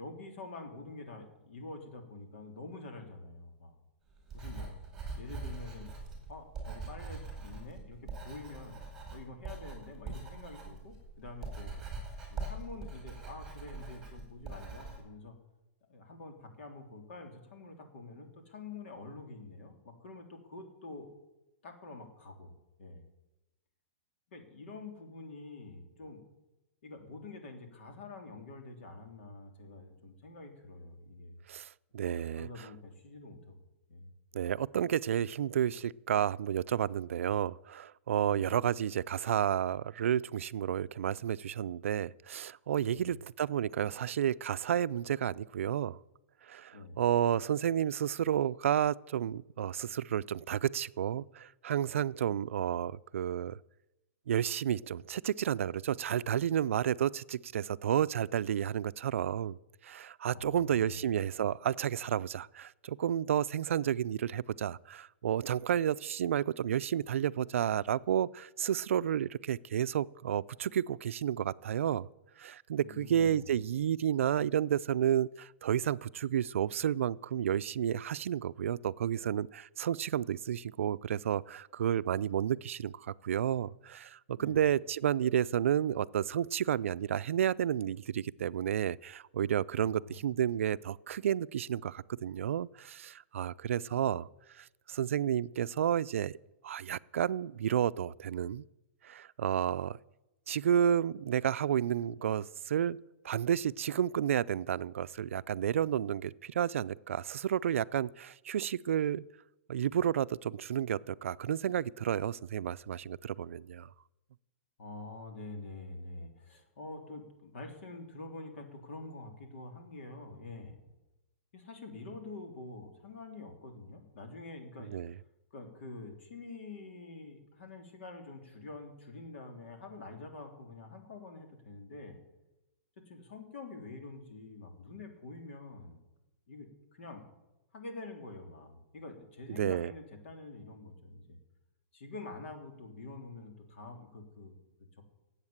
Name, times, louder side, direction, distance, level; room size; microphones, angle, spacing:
voice 1, 0.0-3.8 4.3-4.7 5.2-5.9 6.3-8.8 9.1-11.7 12.3-15.4 15.9-21.1 21.6-22.5 22.8-23.0 24.3-26.2 26.8-31.4 32.0-32.1 32.4-33.6 33.9-34.1 38.2-38.5 42.9-43.1 46.7-47.0 60.3-61.1 72.8-73.6 84.4-84.6 89.8-90.3 114.8-120.8 121.5-125.0 125.5-132.2 133.1-136.0 136.5-137.2 137.7-141.4 141.9-144.6 145.0-145.1, left 3 dB, 65° left, 3.3 m, -46 dB
Writing, 4.2-15.0, right 3 dB, 5° right, 4.8 m, -43 dB
voice 2, 31.5-32.7 34.3-46.0 46.5-53.6 54.3-59.6 59.8-72.1 72.4-94.3 94.5-96.4 96.6-98.6 99.0-100.0 100.5-103.0 103.2-109.2 109.7-113.9 124.9-125.1 139.6-139.9, right 9 dB, 80° right, 0.4 m, -31 dB
17.5 x 8.1 x 7.3 m
hypercardioid pair, 160°, 7 cm